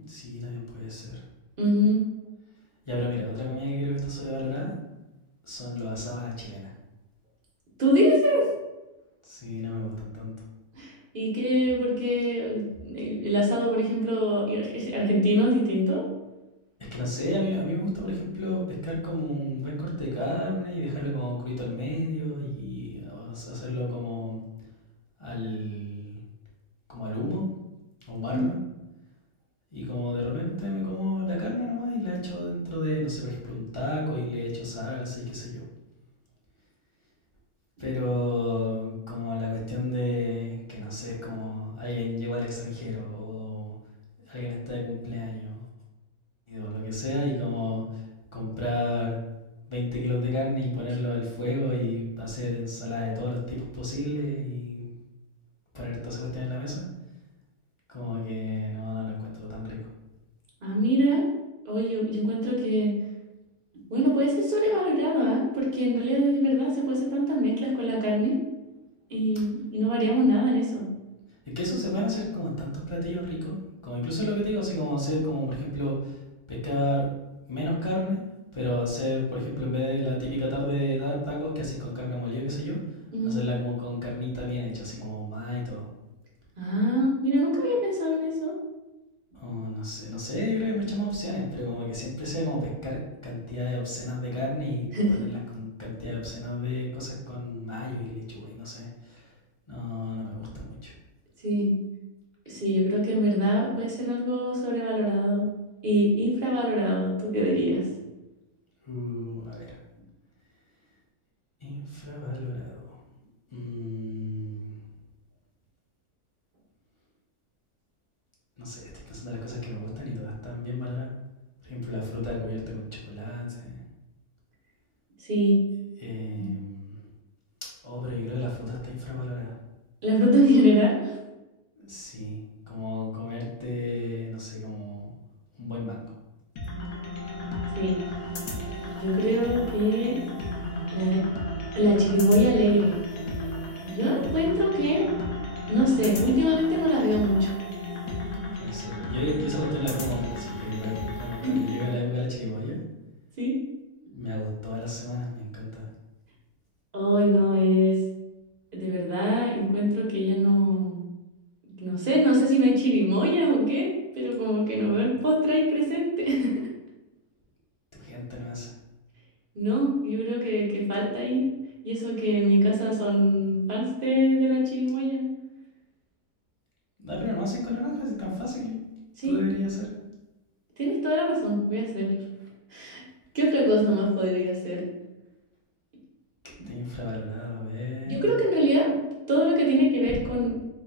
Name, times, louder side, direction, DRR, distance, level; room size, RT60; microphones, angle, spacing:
voice 1, 0.1-1.2 2.9-4.8 5.4-6.7 9.2-10.3 16.9-24.4 25.2-26.2 26.9-27.4 28.1-28.5 29.7-35.6 37.8-43.7 44.3-45.7 46.5-48.0 48.3-49.2 49.7-54.9 55.7-56.9 57.9-59.8 71.5-73.6 73.8-76.2 76.5-77.0 77.5-78.2 78.5-82.8 83.2-85.9 89.3-99.3 99.7-100.9 108.8-109.8 111.6-113.0 113.5-114.8 118.6-121.1 121.6-123.8 126.0-127.0 127.8-129.6 131.8-135.1 135.5-136.1 136.7-137.0 148.5-152.8 154.1-155.9 167.9-168.7 177.0-178.8 179.3-179.9 186.6-188.3, left 1 dB, 40° left, -5 dB, 0.4 m, -31 dB
voice 2, 1.6-2.0 7.8-8.5 10.7-16.1 28.2-28.5 60.6-61.2 61.6-63.0 63.9-68.4 69.1-70.9 83.1-83.4 86.6-88.5 94.9-95.3 101.4-101.7 102.5-105.5 105.8-107.9 125.3-125.6 126.4-126.5 130.0-131.1 137.7-138.0 138.9-140.2 140.9-141.2 141.7-142.9 143.9-145.1 145.7-147.5 151.4-151.6 153.4-153.5 156.9-158.0 158.7-161.0 161.8-163.9 164.2-166.6 169.5-171.5 171.8-175.2 179.2-179.4 180.8-182.1 182.7-183.0 183.3-184.8 188.0-189.0 189.3-190.5, equal, 40° right, -4 dB, 1.0 m, -24 dB
sound 1, 136.6-151.9, left 1 dB, 85° left, 1.2 m, -34 dB
4.0 x 3.2 x 2.3 m, 1.0 s
omnidirectional pair, 1.6 m